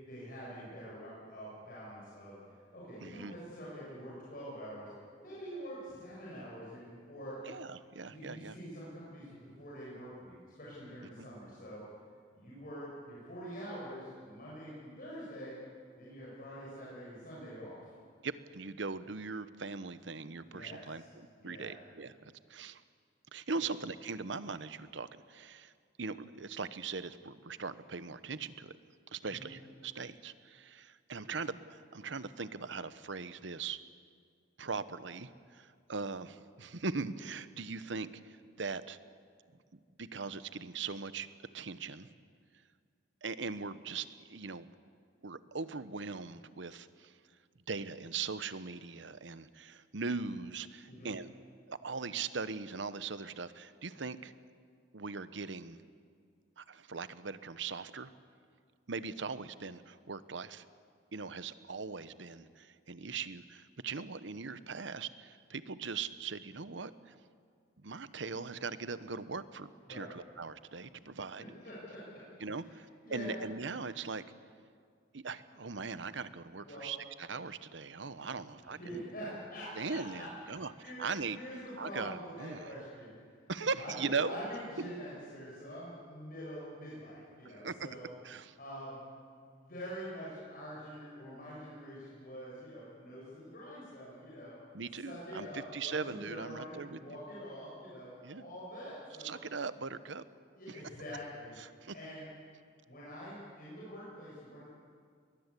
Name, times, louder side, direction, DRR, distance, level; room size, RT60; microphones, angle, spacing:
voice 1, 0.0-4.9 5.2-7.4 8.1-11.8 12.3-15.5 16.0-17.8 20.4-21.0 21.4-21.7 23.6-23.7 29.3-29.5 50.9-51.1 69.9-70.1 71.4-72.2 72.6-72.8 73.0-73.3 76.6-76.9 78.2-78.4 78.6-81.0 81.3-83.5 83.8-88.1 88.6-89.0 89.4-94.6 95.0-99.4 100.6-101.6 101.9-102.3 102.9-104.6, equal, 50° left, -7 dB, 7.0 m, -46 dB
voice 2, 3.0-3.3 7.5-8.6 11.2-11.3 18.2-22.8 23.3-25.7 26.0-28.7 29.1-33.8 34.6-39.0 40.0-41.3 41.5-42.1 43.2-44.7 45.2-47.1 47.7-51.3 51.7-54.3 54.9-55.8 56.6-58.1 58.9-60.6 61.1-67.2 67.8-71.5 72.4-74.2 75.1-78.8 79.8-81.4 81.8-82.7 83.5-84.4 84.8-84.9 87.4-87.9 88.2-88.6 94.7-97.0 98.2-98.4 99.2-100.2 101.6-101.9, right 4 dB, 70° right, 14 dB, 0.9 m, -40 dB
21.5 x 21.0 x 8.4 m, 2.1 s
head